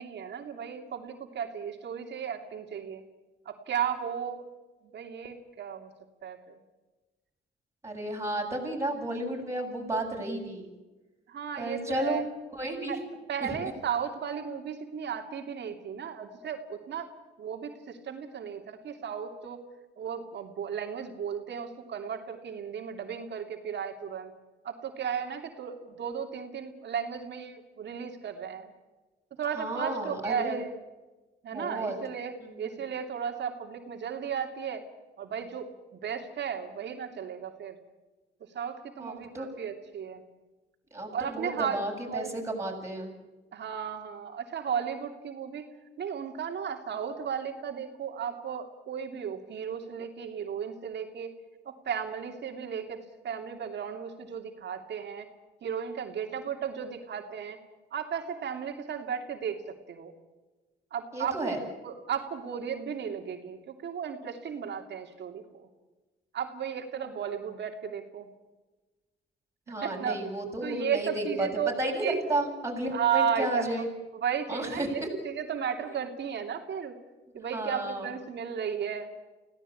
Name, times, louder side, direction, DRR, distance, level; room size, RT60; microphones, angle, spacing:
voice 1, 0.0-3.0 3.4-4.4 4.9-5.9 6.2-6.5 11.3-12.2 12.9-13.0 13.3-17.1 17.4-19.6 20.0-24.3 24.6-28.7 29.4-30.7 31.4-34.8 35.2-35.7 36.0-37.8 38.5-40.2 41.1-42.3 43.5-45.7 46.0-51.3 51.6-55.3 55.6-57.6 57.9-59.6 59.9-60.1 60.9-65.7 66.3-68.3 69.8-70.2 70.6-71.7 72.0-72.1 72.9-73.8 74.1-77.0 77.3-79.1, right 7 dB, 60° right, 4 dB, 2.8 m, -34 dB
voice 2, 7.8-10.7 11.6-12.2 12.5-13.0 13.4-13.5 29.5-30.6 31.5-31.9 32.4-32.8 39.0-39.5 40.9-43.1 61.1-61.6 69.7-71.5 71.8-73.9 74.5-75.1 77.5-78.1, right 1 dB, 15° right, 0 dB, 7.6 m, -32 dB
25.0 x 17.0 x 8.6 m, 1.2 s
cardioid pair, 90°, 20 cm